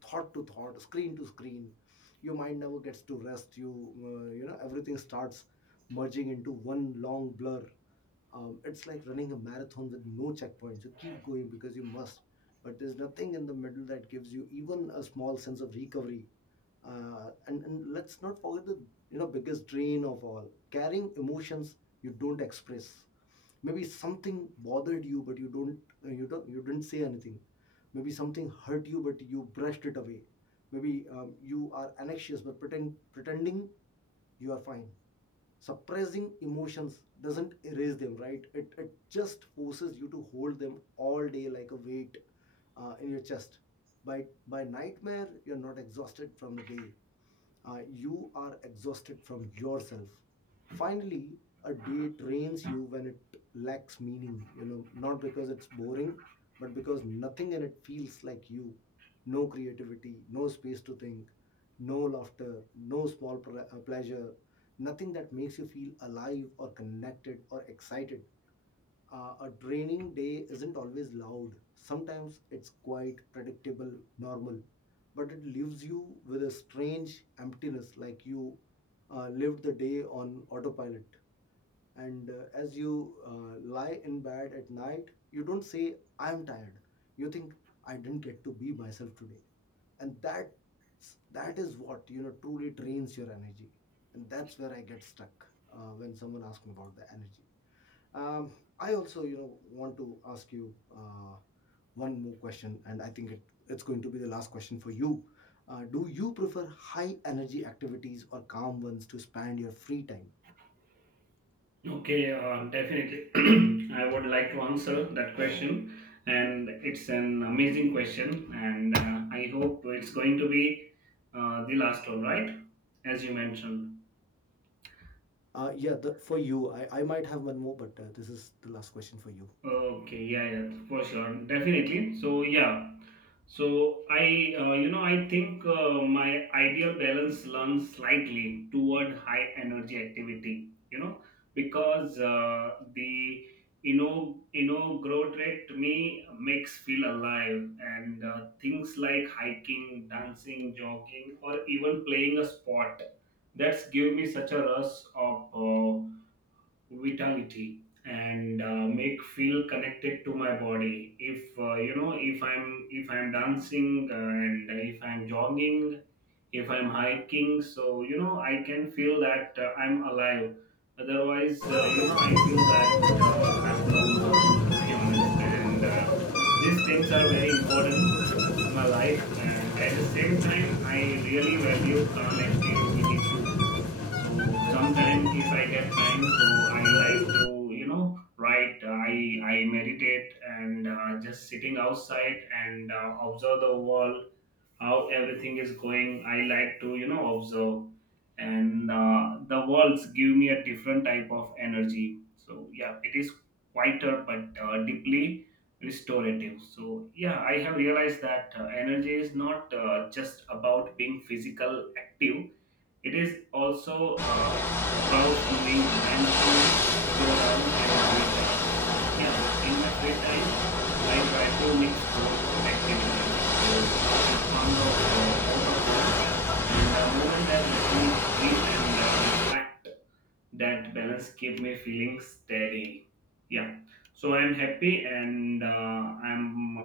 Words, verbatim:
thought to thought, screen to screen. Your mind never gets to rest. You uh, you know everything starts merging into one long blur. Um, it's like running a marathon with no checkpoints. You keep going because you must, but there's nothing in the middle that gives you even a small sense of recovery. Uh, and, and let's not forget the you know biggest drain of all, carrying emotions you don't express. Maybe something bothered you, but you don't uh, you don't you didn't say anything. Maybe something hurt you, but you brushed it away. Maybe um, you are anxious but pretend, pretending you are fine. Suppressing emotions doesn't erase them, right? It, it just forces you to hold them all day like a weight uh, in your chest. By by nightmare, you're not exhausted from the day. Uh, you are exhausted from yourself. Finally, a day drains you when it lacks meaning, you know not because it's boring, but because nothing in it feels like you. No creativity, no space to think, no laughter, no small ple- uh, pleasure, nothing that makes you feel alive or connected or excited. Uh, a draining day isn't always loud. Sometimes it's quite predictable, normal, but it leaves you with a strange emptiness, like you uh, lived the day on autopilot. And uh, as you uh, lie in bed at night, you don't say, I'm tired. You think, I didn't get to be myself today. And that that is what you know truly drains your energy. And that's where I get stuck uh, when someone asks me about the energy. um, I also you know want to ask you uh, one more question, and I think it, it's going to be the last question for you. Uh, do you prefer high energy activities or calm ones to spend your free time? Okay, uh, definitely. I would like to answer that question, and it's an amazing question, and uh, I hope it's going to be uh, the last one, right? As you mentioned. Uh, yeah, the, for you, I, I might have one more, but uh, this is the last question for you. Okay, yeah, yeah, for sure, definitely. So yeah, so I, uh, you know, I think uh, my ideal balance leans slightly toward high energy activity. You know, because uh, the you know you know growth rate to me makes feel alive, and uh, things like hiking, dancing, jogging, or even playing a sport that's give me such a rush of uh, vitality and uh, make feel connected to my body. If uh, you know if i'm if i'm dancing uh, and if I'm jogging, if I'm hiking, so you know I can feel that uh, I'm alive. Otherwise, uh, you know I feel that uh, I'm lost, to be honest. And uh, these things are very important in my life, and at the same time I really value calm activity too. So sometimes if I get time, so I like to, you know, write. I I meditate and uh, just sitting outside and uh, observe the world, how everything is going. I like to, you know, observe, and uh, the worlds give me a different type of energy. So yeah, it is quieter but uh, deeply restorative. So yeah, I have realized that uh, energy is not uh, just about being physical active. It is also uh, about knowing when to slow down and recharge. So yeah, in my free time, I try to mix both activities. So it comes of uh, out of both, and the moment that let me breathe and uh, reflect, that balance keep me feeling steady. Yeah. So I'm happy, and uh, I'm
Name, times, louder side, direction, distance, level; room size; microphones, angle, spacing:
voice 1, 0.0-5.4 5.9-7.7 8.3-12.2 12.6-16.2 16.8-21.7 22.0-23.0 23.6-27.4 27.9-30.2 30.7-33.7 34.4-34.9 35.6-42.1 42.8-43.5 44.0-46.9 47.6-50.1 50.7-53.2 53.5-56.2 56.6-58.8 59.3-61.2 61.8-64.3 64.8-68.2 69.1-74.6 75.1-78.5 79.1-81.0 82.0-85.0 85.3-86.8 87.2-87.5 87.8-89.4 90.0-90.5 91.0-93.7 94.1-97.3 97.8-101.4 102.0-103.4 103.7-110.3 125.5-129.5, left 2 dB, 55° left, 0.6 m, -38 dB
voice 2, 111.8-120.9 121.3-122.7 123.0-124.0 129.6-133.2 133.5-143.5 143.8-153.1 153.5-156.2 156.9-166.0 166.5-170.6 171.0-176.2 176.6-178.3 178.6-183.6 184.1-194.3 194.8-197.9 198.4-203.3 203.7-205.4 205.8-212.5 213.0-216.7 217.0-220.6 221.0-226.2 226.7-230.0 230.5-233.0 233.5-233.8 234.2-236.8, right 2 dB, 40° right, 0.6 m, -30 dB
sound 1, 171.6-187.4, left 3 dB, 80° left, 0.9 m, -26 dB
Ocean / Boat Water vehicle, 214.2-229.5, left 2 dB, 10° left, 0.3 m, -27 dB
2.5 x 2.1 x 3.1 m
head